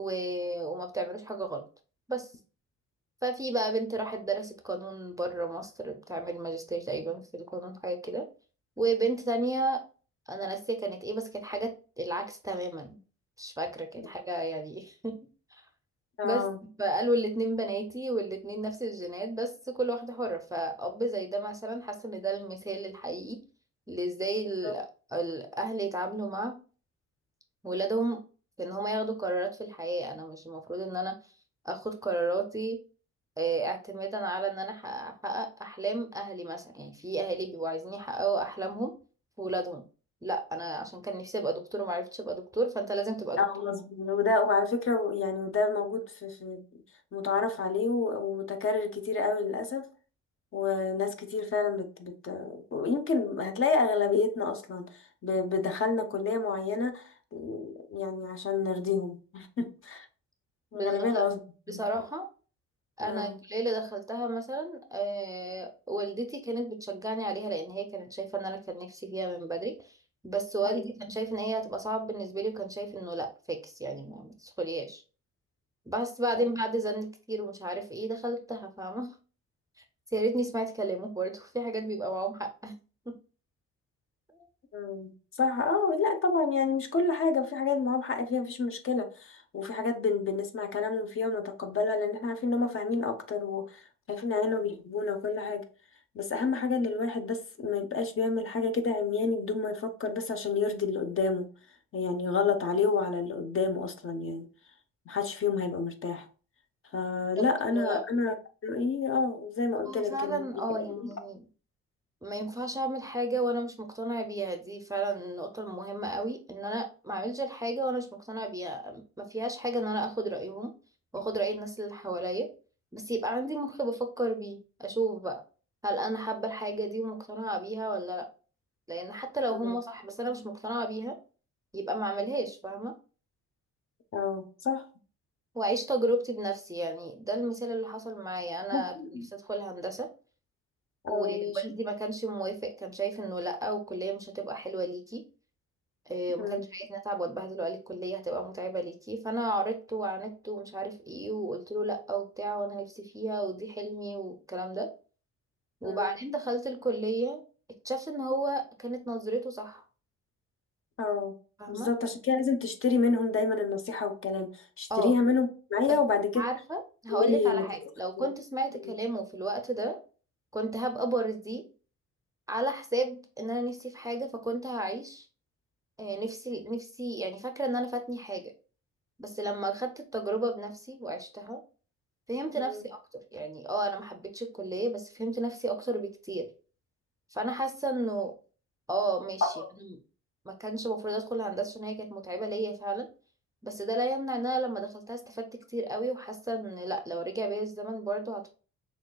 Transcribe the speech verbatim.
و... وما بتعملوش حاجة غلط بس. ففي بقى بنت راحت درست قانون بره مصر، بتعمل ماجستير تقريبا في القانون حاجة كده. وبنت تانية انا ناسية كانت ايه، بس كانت حاجة العكس تماما، مش فاكرة كانت حاجة يعني بس اه فقالوا الاتنين بناتي والاتنين نفس الجينات، بس كل واحدة حرة. فأب زي ده مثلا حاسة ان ده المثال الحقيقي لازاي ال- الأهل يتعاملوا مع ولادهم في ان هما ياخدوا قرارات في الحياة. انا مش المفروض ان انا اخد قراراتي آه، اعتمادا على ان انا احقق أحقق احلام اهلي مثلا. يعني في اهالي بيبقوا عايزين يحققوا احلامهم في ولادهم، لا انا عشان كان نفسي ابقى دكتور ومعرفتش ابقى دكتور فانت لازم تبقى اه دكتور. مظبوط. وده وعلى فكرة يعني وده موجود في, في متعارف عليه و- ومتكرر كتير قوي للأسف. وناس كتير فعلا بت بت يمكن هتلاقي أغلبيتنا أصلا ب- بدخلنا كلية معينة يعني عشان نرضيهم. غالبا بالظبط. أصلا. بصراحة انا اه الكليه اللي دخلتها مثلا آه والدتي كانت بتشجعني عليها لان هي كانت شايفه ان انا كان نفسي فيها من بدري. بس والدي أيوة. كان شايف ان هي هتبقى صعب بالنسبه لي، وكان شايف انه لا فيكس يعني ما ما تدخليهاش. بس بعدين بعد زن كتير ومش عارف ايه دخلتها، فاهمه؟ بس يا ريتني سمعت كلامه برضه في حاجات بيبقى معاهم حق. مم. صح. اه لا طبعا يعني مش كل حاجة، في حاجات معاهم حق فيها مفيش مشكلة. وفي حاجات بن بنسمع كلامهم فيها ونتقبلها لأن احنا عارفين ان هم فاهمين أكتر وعارفين عيالنا بيحبونا وكل حاجة. بس أهم حاجة ان الواحد بس ما يبقاش بيعمل حاجة كده عمياني بدون ما يفكر بس عشان يرضي اللي قدامه. يعني غلط عليه وعلى اللي قدامه أصلا يعني محدش فيهم هيبقى مرتاح. فلا بالظبط. أنا هو أنا رأيي اه زي ما قلت هو لك كده. فعلا اه يعني ما ينفعش اعمل حاجة وانا مش مقتنعة بيها. دي فعلا النقطة المهمة قوي، ان انا ما اعملش الحاجة وانا مش مقتنعة بيها. ما فيهاش حاجة ان انا اخد رأيهم واخد رأي الناس اللي حواليا، بس يبقى عندي مخ بفكر بيه اشوف بقى هل انا حابة الحاجة دي ومقتنعة بيها ولا لا. لان حتى لو هم صح بس انا مش مقتنعة بيها يبقى ما اعملهاش، فاهمة؟ اه صح. واعيش تجربتي بنفسي. يعني ده المثال اللي حصل معايا. انا كان نفسي ادخل هندسة اه ماشي. ووالدي ما كانش موافق، كان شايف انه لا والكلية مش هتبقى حلوة ليكي. آه، ما كانش عايزني اتعب واتبهدل وقال لي الكليه هتبقى متعبه ليكي. فانا عرضت وعاندت ومش عارف ايه وقلت له لا وبتاع وانا نفسي فيها ودي حلمي والكلام ده. مم. وبعدين دخلت الكليه اكتشفت ان هو كانت نظرته صح، اه فاهمه؟ بالظبط عشان كده لازم تشتري منهم دايما النصيحة والكلام، اشتريها اه منهم معايا بس وبعد كده عارفه هقول لك على قولي حاجه، لو كنت سمعت كلامه في الوقت ده كنت هبقى برضي على حساب ان انا نفسي في حاجه، فكنت هعيش آه، نفسي نفسي يعني فاكره ان انا فاتني حاجه. بس لما خدت التجربه بنفسي وعشتها فهمت نفسي مم. اكتر. يعني اه انا ما حبيتش الكليه بس فهمت نفسي اكتر بكتير. فانا حاسه انه اه ماشي انا ما كانش المفروض ادخل هندسه عشان هي كانت متعبه ليا فعلا. بس ده لا يمنع ان انا لما دخلتها استفدت كتير قوي، وحاسه ان لا لو رجع بيا الزمن برضه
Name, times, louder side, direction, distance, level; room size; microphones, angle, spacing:
voice 1, 0.0-1.6 2.1-2.3 3.2-8.3 8.8-9.8 10.3-13.0 13.4-15.1 15.5-15.6 16.2-23.4 23.9-26.6 27.6-28.2 28.6-31.2 31.6-32.8 33.4-38.9 39.4-39.8 40.2-43.4 60.7-61.2 61.7-62.3 63.0-70.0 70.2-75.0 75.9-79.1 79.8-79.9 80.1-82.7 83.1-83.2 107.4-107.5 107.7-108.0 109.9-111.4 112.2-120.7 121.1-122.5 122.9-125.4 125.8-128.3 128.9-131.2 131.7-133.0 135.5-138.9 139.3-140.1 141.1-145.2 146.1-154.9 155.8-157.4 157.8-159.8 161.6-161.9 164.9-165.1 166.4-170.0 170.5-171.6 172.5-175.3 176.0-178.4 179.2-181.6 182.3-186.5 187.3-188.3 188.9-189.9 190.5-193.1 193.6-198.5, right 2 dB, 10° right, 0.5 m, -33 dB
voice 2, 16.2-16.6 24.6-24.8 43.4-46.6 47.1-49.9 50.5-60.1 60.7-61.4 61.7-61.8 63.0-63.4 70.6-70.8 76.4-76.5 84.7-95.7 96.1-101.5 101.9-104.4 105.1-106.3 106.9-108.3 108.6-111.1 129.5-129.7 134.1-134.9 138.7-139.3 141.0-141.6 146.4-146.6 155.8-156.1 161.0-161.3 161.7-166.4 167.1-167.9 168.2-168.3 168.8-168.9 182.6-182.8 189.4-189.7, left 4 dB, 45° left, 0.7 m, -29 dB
6.2 x 2.4 x 2.2 m
cardioid pair, 90°, 30 cm